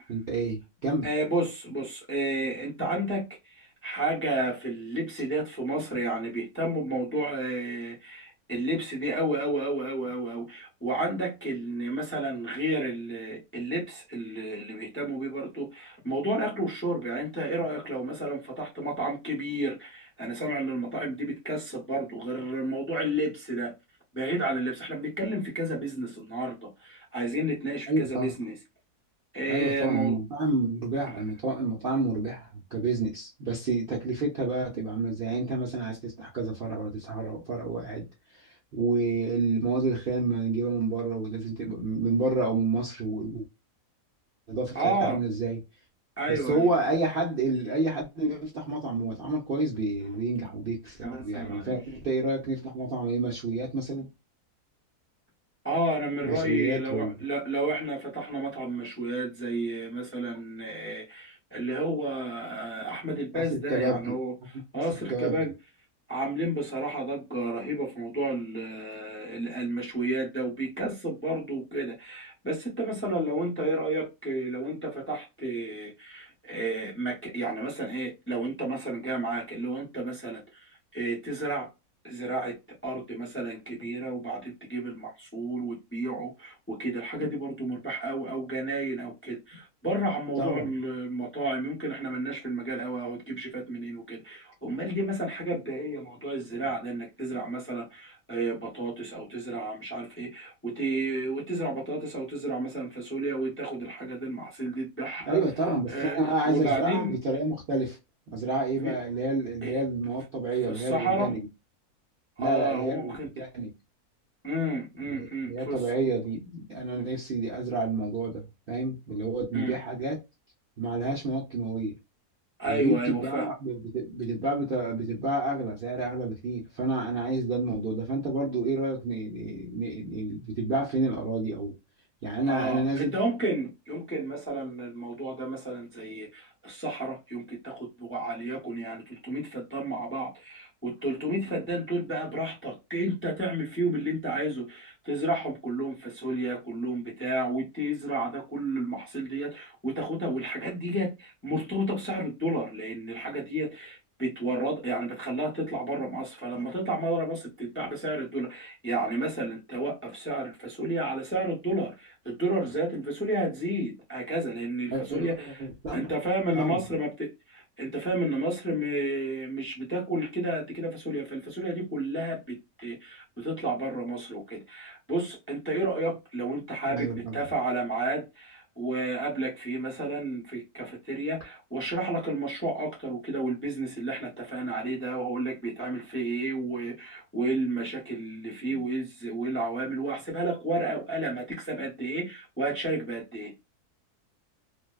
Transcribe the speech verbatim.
انت ايه جنبي؟ آه بص بص آه انت عندك حاجة في اللبس ديت في مصر، يعني بيهتموا بموضوع آه اللبس دي أوي أوي أوي أوي أوي أوي. وعندك إن مثلا غير ال- اللبس اللي اللي بيهتموا بيه برضه موضوع الأكل والشرب. يعني أنت إيه رأيك لو مثلا فتحت مطعم كبير؟ أنا سامع إن المطاعم دي بتكسب برضه غير موضوع اللبس ده. بعيد عن اللبس، إحنا بنتكلم في كذا بيزنس النهاردة، عايزين نتناقش في ايوه كذا طبعا. بيزنس. ايوه آه طبعا، مو... المطاعم مربحه، المطا- المطاعم مربحه كبزنس، بس تكلفتها بقى تبقى عامله ازاي؟ يعني انت مثلا عايز تفتح كذا فرع ولا تفتح فرع فرع واحد، والمواد الخام نجيبها من بره، ولازم تبقى من بره او من مصر، والاضافه بتاعتها عامله آه ازاي؟ بس أيوه هو أيوه. اي حد ال- اي حد بيفتح مطعم واتعمل كويس بي- بينجح وبيكسب يعني. فاهم انت ايه رايك نفتح مطعم ايه، مشويات مثلا؟ اه انا من رايي مشويات لو ولا؟ لو لو احنا فتحنا مطعم مشويات زي مثلا آه، اللي هو آه، احمد الباز قصر ده، يعني الكبابجي. هو قصر قاصر الكبابجي. كباب. عاملين بصراحه ضجه رهيبه في موضوع ال- ال- المشويات ده، وبيكسب برضه وكده. بس انت مثلا لو انت ايه رايك لو انت فتحت آه، مك... يعني مثلا ايه، لو انت مثلا جاي معاك اللي هو انت مثلا آه، تزرع زراعة أرض مثلا كبيرة، وبعدين تجيب المحصول وتبيعه وكده. الحاجة دي برضو مربحة أوي، أو جناين أو كده. بره عن موضوع طبعا. المطاعم، يمكن احنا ملناش في المجال أوي، أو تجيب شيفات منين وكده. أمال دي مثلا حاجة بدائية، موضوع الزراعة ده إنك تزرع مثلا آه، بطاطس، أو تزرع مش عارف إيه، وت... وتزرع بطاطس أو تزرع مثلا فاصوليا، وتاخد الحاجة دي المحاصيل دي تبيعها. ايوه طبعا، بس انا آه، بقى عايز ازرعها وبعدين بطريقه مختلفه. ازرعها ايه في بقى؟ اللي هي اللي هي المواد الطبيعيه، في اللي هي الصحراء. الاورجانيك. لا لا، اه اللي هي ممكن. الاورجانيك، امم امم أمم. اللي هي بص. طبيعيه دي. انا نفسي دي ازرع الموضوع ده، فاهم؟ اللي هو نبيع امم حاجات ما عليهاش مواد كيماويه، ودي ايوه ايوه فاهم. بتتباع بت- بتتباع بت- بتتباع اغلى، سعر اغلى بكتير. فانا انا عايز ده الموضوع ده. فانت برضو ايه رايك ن- ن- ن- بتتباع فين الاراضي؟ او يعني انا انا اه انت نازل. ممكن يمكن مثلا الموضوع ده مثلا زي الصحراء، يمكن تاخد بقى وليكن يعني ثلاثمائة فدان مع بعض. وال ثلاثمائة فدان دول بقى براحتك انت تعمل فيهم اللي انت عايزه. تزرعهم كلهم فاصوليا، كلهم بتاع، وتزرع ده كل المحاصيل ديت وتاخدها. والحاجات ديت مرتبطه بسعر الدولار، لان الحاجه ديت بتورد، يعني بتخليها تطلع بره مصر. فلما تطلع بره مصر بتتباع بسعر الدولار. يعني مثلا توقف سعر الفاصوليا على سعر الدولار، الدولار زاد الفاصوليا هتزيد هكذا، لان الفاصوليا انت فاهم فاهم ان مصر فاهم. ما بت... انت فاهم ان مصر م... مش بتاكل كده قد كده فاصوليا. فالفاصوليا دي كلها بت... بتطلع بره مصر وكده. بص انت ايه رأيك لو انت ايوه حابب نتفق طبعا. على ميعاد وقابلك فيه مثلا في الكافيتيريا، واشرح لك المشروع اكتر وكده، والبيزنس اللي احنا اتفقنا عليه ده، واقول لك بيتعمل فيه ايه و... وايه المشاكل اللي فيه، وايه الز- وايه العوامل، واحسبها لك ورقة وقلم هتكسب قد ايه وهتشارك بقد ايه.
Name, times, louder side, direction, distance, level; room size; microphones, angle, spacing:
voice 1, 0.1-1.1 27.9-28.3 29.5-38.1 38.3-43.5 44.5-45.6 46.2-54.1 56.2-57.1 63.3-64.1 65.1-65.4 90.4-90.7 105.3-108.0 108.3-111.5 112.4-113.7 115.0-120.2 120.8-121.9 122.7-131.7 132.2-133.2 164.9-165.3 165.6-166.1 166.5-166.8 176.8-177.3 188.7-188.8, right 3 dB, 55° right, 0.7 m, -29 dB
voice 2, 1.0-23.7 24.1-28.5 29.3-30.2 44.7-45.2 46.2-46.7 51.0-51.7 55.6-65.5 66.1-81.7 82.0-82.6 82.8-105.4 105.9-106.2 106.5-107.2 108.8-109.0 109.6-109.8 110.7-111.3 112.4-113.3 114.4-115.8 119.5-119.8 122.6-123.5 132.5-193.5, right 1 dB, 15° left, 0.6 m, -31 dB
2.6 x 2.1 x 2.2 m
omnidirectional pair, 1.6 m